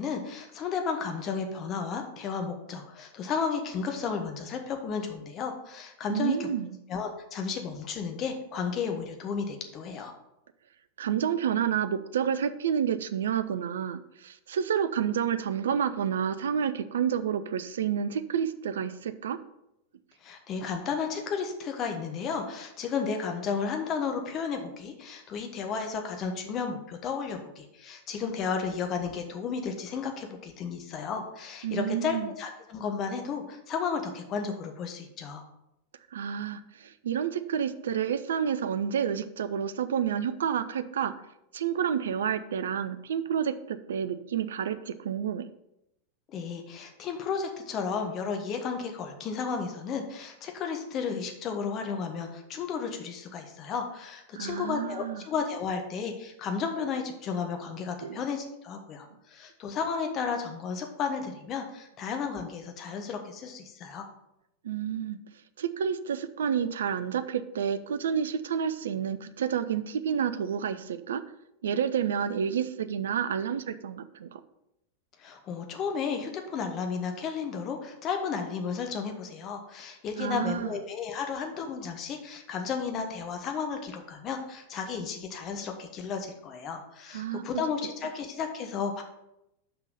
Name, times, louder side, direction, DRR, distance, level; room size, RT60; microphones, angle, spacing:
voice 1, 0.0-6.5 6.9-10.1 20.2-35.4 46.3-64.0 75.2-89.0, left 6 dB, 30° left, 4 dB, 1.2 m, -33 dB
voice 2, 6.1-6.8 11.0-19.4 31.6-32.3 36.1-41.1 41.5-45.4 54.3-55.2 58.0-58.2 64.6-65.2 65.6-71.2 71.6-74.4 80.2-80.7 87.1-87.4, right 8 dB, 65° right, 11 dB, 0.5 m, -29 dB
6.0 x 5.6 x 6.5 m, 0.85 s
figure-of-eight pair, 90°, 0 cm